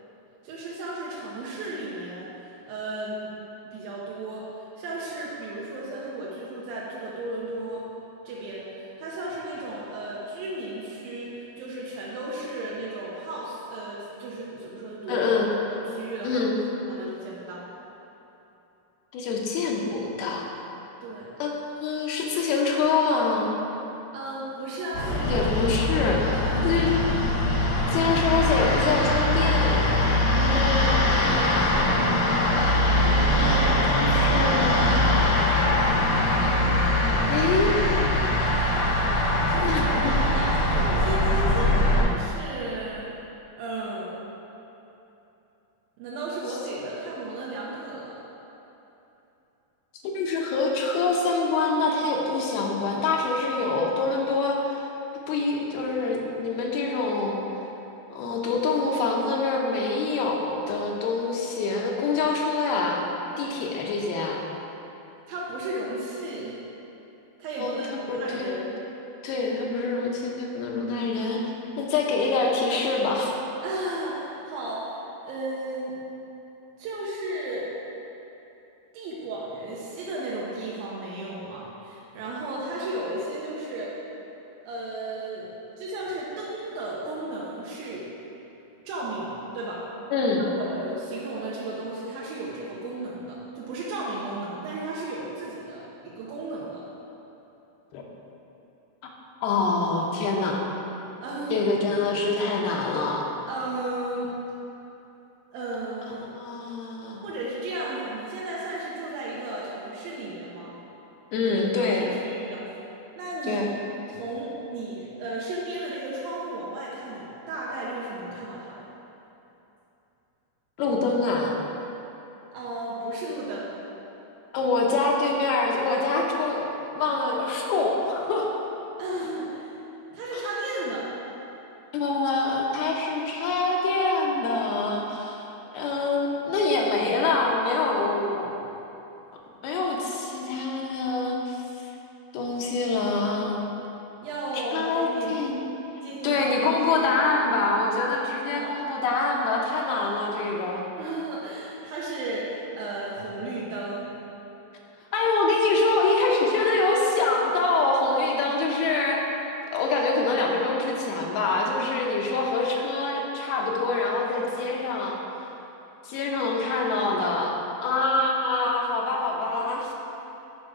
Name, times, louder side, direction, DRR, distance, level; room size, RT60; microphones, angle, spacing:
voice 1, 0.4-2.3 2.7-3.3 3.7-7.9 8.2-15.3 15.7-16.5 16.9-17.7 21.0-21.3 24.1-25.4 25.9-27.2 30.3-31.2 37.2-37.4 39.5-43.1 43.6-44.2 46.0-48.2 65.3-66.6 67.4-68.8 73.6-75.0 75.2-76.0 76.8-77.7 78.9-83.9 84.7-85.5 85.8-88.1 88.8-89.8 90.6-96.8 101.2-101.6 103.5-104.3 105.5-106.3 107.2-110.7 111.5-112.8 113.2-113.7 114.1-118.9 122.5-123.8 129.0-129.7 130.1-131.1 144.2-145.4 146.0-147.4 148.4-148.7 151.0-154.1, right 2 dB, 75° right, -6 dB, 2.6 m, -34 dB
voice 2, 15.1-15.5 16.2-16.6 19.1-20.5 21.4-23.6 25.2-26.2 26.6-26.9 27.9-29.9 30.5-31.0 31.2-31.5 33.1-34.8 37.3-37.7 39.6-40.1 50.0-54.8 55.3-57.4 58.1-63.0 63.4-64.4 67.6-68.5 69.2-71.4 71.8-73.3 90.1-90.5 97.9-98.1 99.0-99.1 99.4-100.6 101.5-103.3 106.3-107.2 111.3-112.1 113.5-113.7 120.8-121.6 124.5-128.5 131.9-135.5 135.7-138.7 139.6-141.6 142.3-143.7 144.5-145.7 146.2-150.8 155.1-159.2 159.7-165.2 166.0-169.9, left 3 dB, 80° left, -1 dB, 2.7 m, -25 dB
Tractor driving in the fields from far away, 24.9-42.0, left 1 dB, 65° left, 2.4 m, -22 dB
8.7 x 5.3 x 4.9 m, 3.0 s
omnidirectional pair, 4.4 m